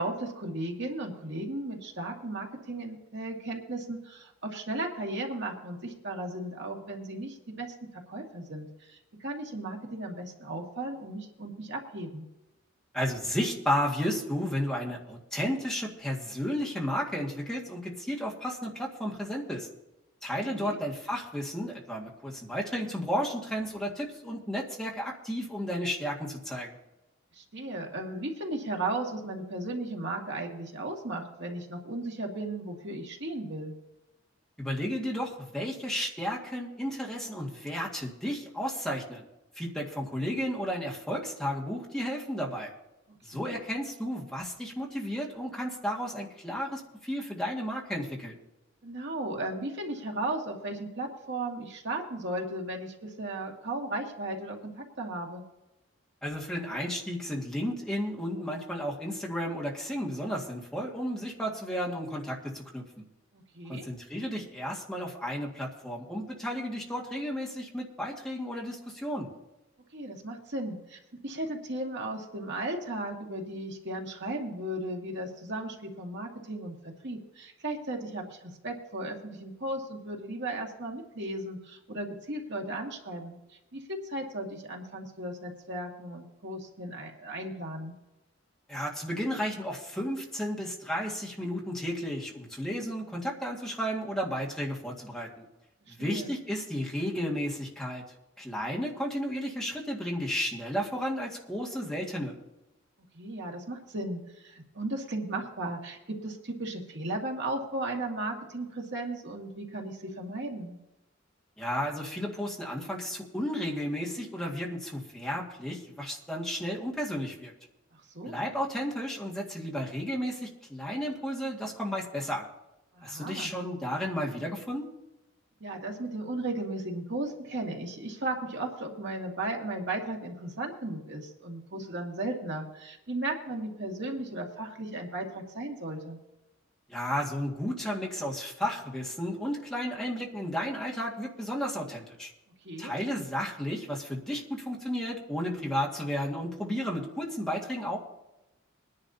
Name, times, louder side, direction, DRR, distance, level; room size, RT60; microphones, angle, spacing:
voice 1, 0.0-12.2 20.5-20.8 27.3-33.7 43.3-43.6 48.8-55.4 63.3-63.8 69.9-76.7 77.0-83.4 83.7-87.9 95.9-96.3 103.1-110.8 118.1-118.4 122.9-123.5 125.6-136.2 142.6-142.9, right 2 dB, 65° right, 0 dB, 2.1 m, -36 dB
voice 2, 12.9-19.7 20.2-26.7 34.6-39.2 39.6-42.7 43.2-48.3 56.2-63.0 63.7-69.3 88.7-95.4 96.0-98.0 98.4-102.4 111.6-117.5 118.2-122.5 123.0-124.9 136.9-142.3 142.8-148.0, equal, 5° left, -3 dB, 1.9 m, -33 dB
22.5 x 10.5 x 2.8 m, 0.95 s
head